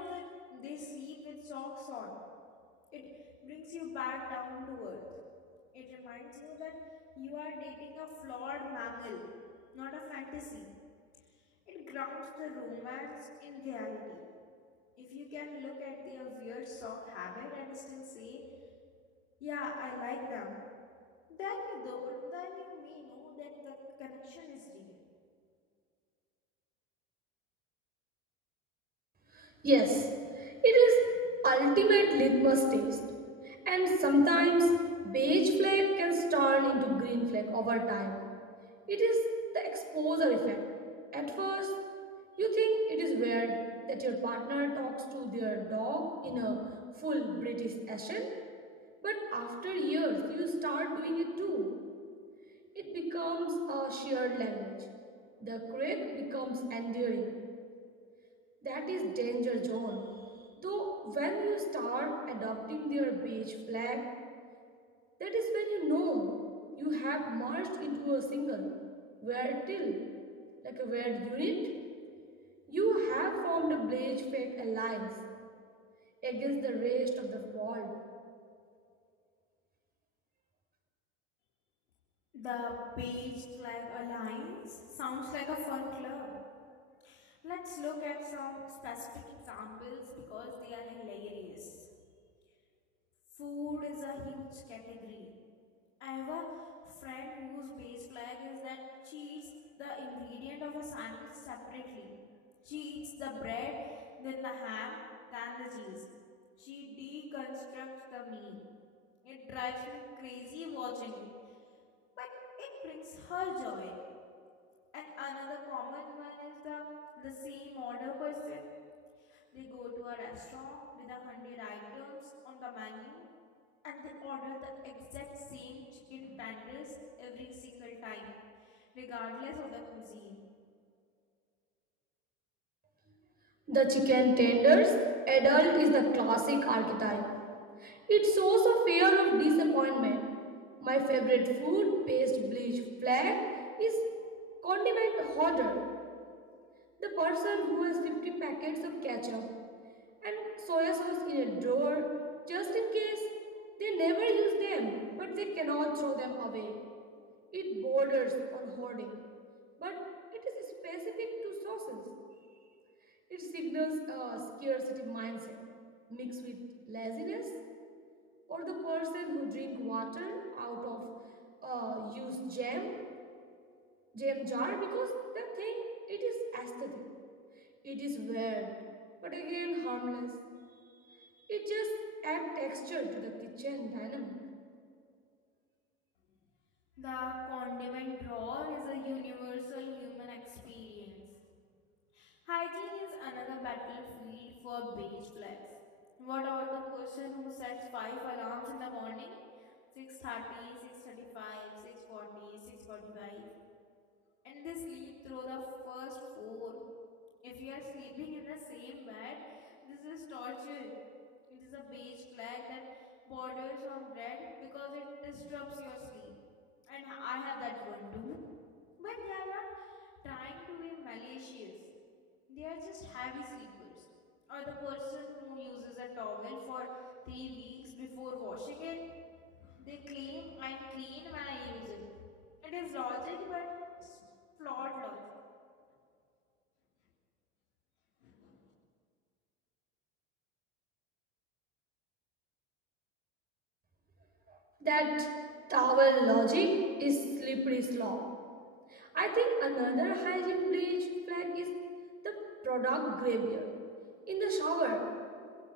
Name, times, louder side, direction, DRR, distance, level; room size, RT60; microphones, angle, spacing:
voice 1, 0.0-2.2 2.9-5.0 5.7-6.8 7.2-9.2 9.7-10.7 11.7-14.2 15.0-18.4 19.4-20.5 21.3-25.0 82.3-86.3 87.0-91.7 93.4-95.3 96.0-99.5 99.8-102.2 102.6-106.0 106.6-108.6 109.2-111.5 112.1-112.3 112.6-114.0 114.9-116.8 117.2-118.7 119.2-123.3 123.8-126.9 127.2-128.3 128.6-130.4 187.0-191.2 192.1-195.6 196.2-199.7 199.9-203.5 204.4-206.8 207.4-210.9 211.5-212.8 213.3-216.3 216.9-218.4 219.0-221.7 222.5-224.0 224.5-226.9 227.2-229.0 229.6-232.0 232.6-233.6 234.0-234.2 234.6-235.2 238.2-238.5, left 5 dB, 85° left, -4 dB, 3.5 m, -43 dB
voice 2, 29.3-30.1 30.3-31.0 31.4-33.0 33.4-34.7 35.0-38.2 38.9-39.2 39.5-40.6 41.1-41.7 42.4-43.6 43.9-46.6 47.0-48.3 49.0-51.7 52.7-54.8 55.4-57.3 58.6-60.1 60.6-64.0 65.2-66.3 66.8-68.7 69.2-70.0 70.6-71.6 72.7-75.1 76.2-78.0 133.7-134.9 135.3-137.3 137.8-140.2 140.8-143.4 143.8-144.0 144.6-145.8 147.0-149.5 150.2-152.1 152.5-153.2 153.8-156.8 157.5-159.2 159.8-159.9 160.6-162.0 163.3-165.6 166.1-166.6 166.9-167.4 168.5-171.0 171.6-172.9 174.1-175.8 176.1-176.9 177.8-178.7 179.2-180.3 181.5-181.9 182.2-184.3 244.8-245.3 245.7-246.7 247.0-248.2 248.9-251.7 252.2-252.3 252.6-253.7 254.3-255.0, right 2 dB, 25° right, 4 dB, 6.6 m, -31 dB
29.0 x 17.5 x 6.5 m, 2.3 s
hypercardioid pair, 80°, 33 cm